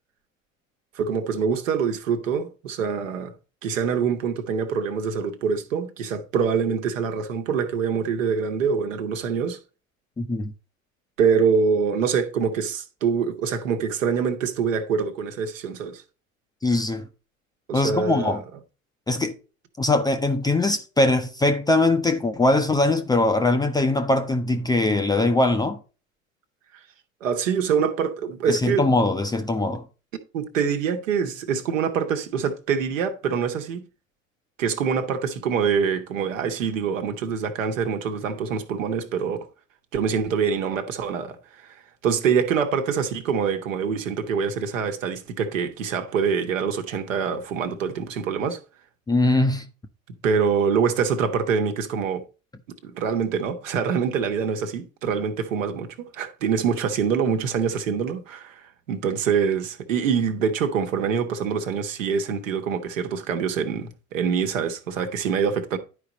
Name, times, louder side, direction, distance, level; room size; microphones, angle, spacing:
voice 1, 0.9-3.3 3.6-9.6 11.2-16.0 17.7-18.4 27.2-28.9 30.3-33.8 34.6-39.5 39.9-41.7 42.0-48.6 50.2-52.2 52.8-55.9 56.1-65.8, right 6 dB, 65° right, 1.3 m, -25 dB
voice 2, 10.2-10.5 16.6-17.1 17.7-18.4 19.1-19.3 19.8-25.8 28.5-29.8 49.1-49.7, left 2 dB, 10° left, 0.6 m, -21 dB
11.0 x 4.9 x 4.1 m
figure-of-eight pair, 70°, 41 cm